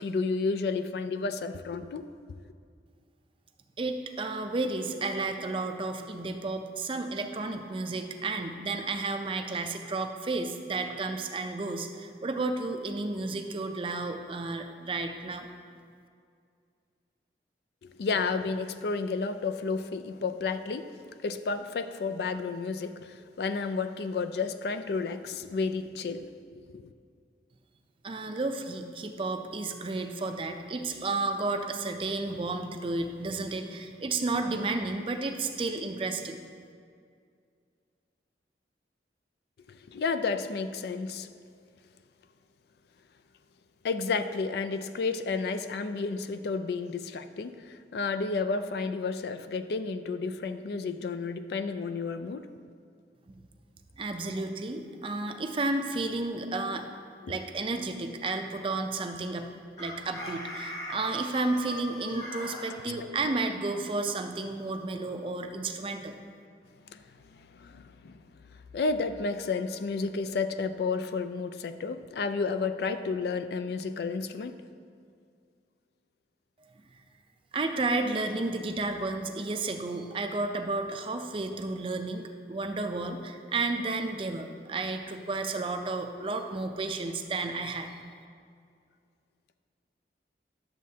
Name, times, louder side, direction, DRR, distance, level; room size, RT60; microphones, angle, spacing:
voice 1, 0.0-2.1 17.8-20.9 21.2-26.9 39.7-41.3 43.8-52.5 57.2-57.3 62.9-63.0 66.9-68.2 68.7-74.6, left 4 dB, 60° left, 10 dB, 0.3 m, -32 dB
voice 2, 3.8-15.5 28.0-36.4 53.3-53.4 54.0-56.9 57.3-59.5 59.8-66.2 77.5-87.9, right 3 dB, 30° right, 5 dB, 0.4 m, -32 dB
Chicken rooster, 59.8-62.7, equal, 45° left, 1.9 m, -38 dB
11.0 x 7.3 x 2.8 m, 2.3 s
head